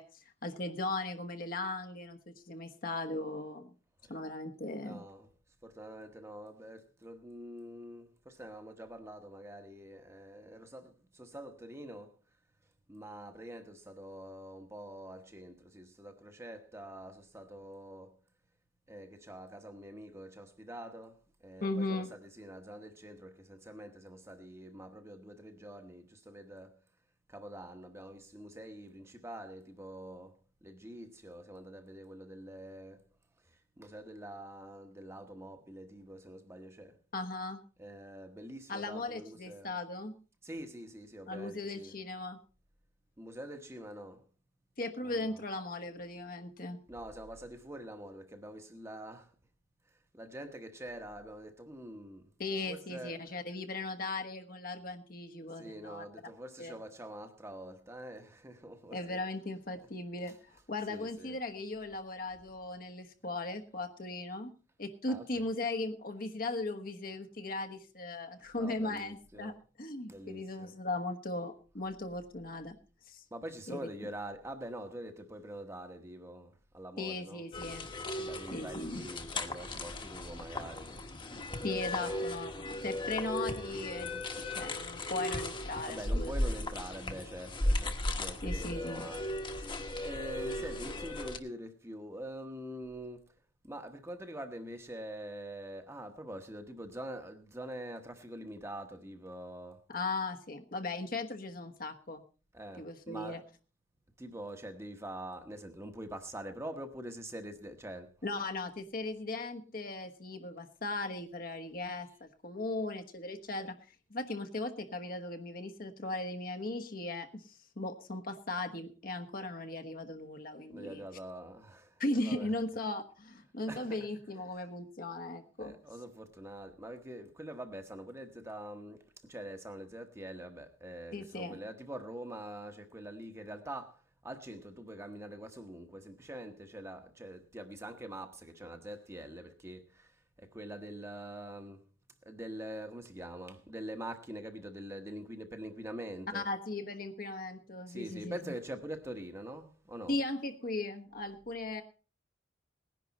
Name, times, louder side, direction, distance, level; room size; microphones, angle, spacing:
voice 1, 0.0-3.7 4.1-5.0 21.6-22.1 37.1-37.6 38.7-40.1 41.3-42.4 44.8-46.8 52.4-56.0 56.6-56.8 58.9-60.3 60.7-64.5 64.8-72.8 73.1-73.2 73.7-73.8 77.0-77.9 78.5-79.0 81.6-86.3 88.4-89.0 99.9-102.2 102.8-103.4 108.2-113.7 114.1-121.0 122.0-125.7 131.1-131.6 146.3-148.5 150.1-151.8, left 2 dB, 50° left, 1.2 m, -38 dB
voice 2, 4.8-5.3 5.6-12.1 12.9-18.2 18.9-26.8 27.3-33.0 33.5-37.0 37.8-39.8 40.4-42.0 43.2-44.2 45.0-45.4 46.9-49.3 50.1-52.3 52.6-53.3 55.6-59.2 59.7-59.9 60.2-61.4 65.1-65.5 68.5-69.6 70.1-70.7 73.3-77.5 78.1-81.1 81.7-82.4 85.9-93.3 93.6-99.8 102.5-103.4 104.2-108.4 120.7-122.5 123.7-124.1 124.3-124.6 125.6-141.8 142.2-146.5 147.9-150.3, right 1 dB, 15° right, 1.1 m, -45 dB
sound 1, 77.5-91.4, left 1 dB, 25° left, 1.2 m, -36 dB
19.0 x 10.5 x 4.1 m
head